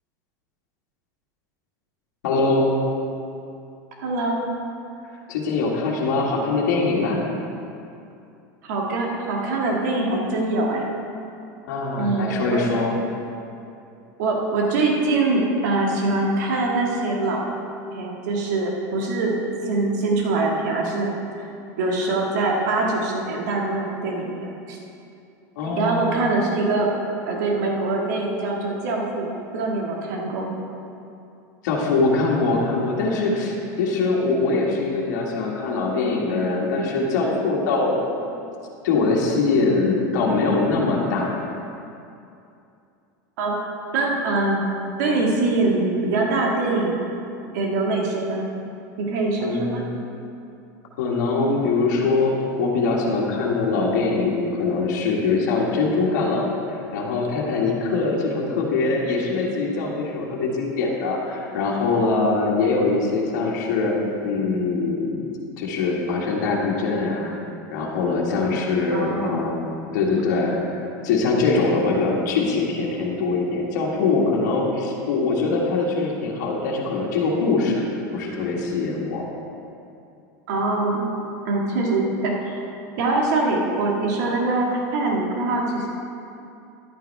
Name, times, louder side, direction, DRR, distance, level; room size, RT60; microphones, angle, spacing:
voice 1, 2.2-2.8 5.3-7.2 11.7-12.9 25.6-26.0 31.6-38.3 38.8-41.4 49.4-49.8 51.0-64.0 64.2-65.2 65.6-67.4 67.7-70.6 71.0-77.8 78.1-79.2, left 3 dB, 80° left, -3 dB, 1.9 m, -22 dB
voice 2, 4.0-4.5 8.6-10.9 12.0-12.6 14.2-17.5 17.9-19.3 19.6-21.1 21.4-24.8 25.8-26.9 27.3-30.5 43.4-43.7 43.9-44.6 45.0-47.0 47.5-48.5 49.0-49.8 68.9-69.5 80.5-81.0 81.4-82.6 83.0-85.9, right 2 dB, 75° right, -1 dB, 1.9 m, -23 dB
11.5 x 9.5 x 3.5 m, 2.6 s
supercardioid pair, 125°, 9 cm